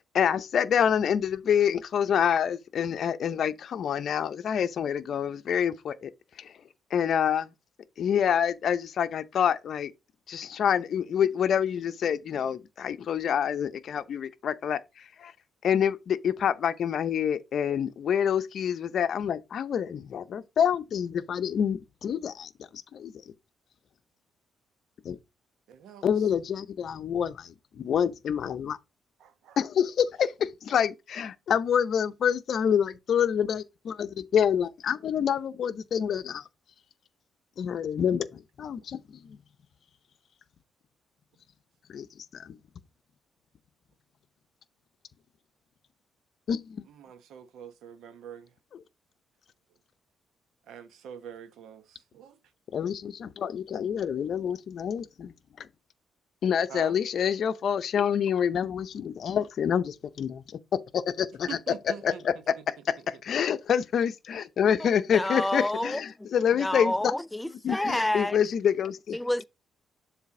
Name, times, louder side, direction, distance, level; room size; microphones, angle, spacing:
voice 1, 0.1-6.1 6.4-6.5 6.9-7.5 8.0-9.9 10.3-14.8 15.2-15.3 15.6-23.1 25.0-25.2 26.0-28.8 29.6-36.4 37.6-39.4 41.9-42.1 42.3-42.5 46.5-46.8 52.7-55.3 55.6-55.7 56.4-60.4 60.9-61.5 62.0-62.1 63.2-67.1 67.6-69.2, left 8 dB, 60° left, 0.6 m, -27 dB
voice 2, 25.7-26.3 29.2-29.6 46.9-48.5 50.6-52.4 56.7-57.0 61.5-62.6, right 9 dB, 80° right, 0.9 m, -45 dB
voice 3, 64.8-66.0 66.6-68.4 69.1-69.4, left 1 dB, 10° left, 0.3 m, -29 dB
7.4 x 3.4 x 4.7 m
cardioid pair, 90°, 0 cm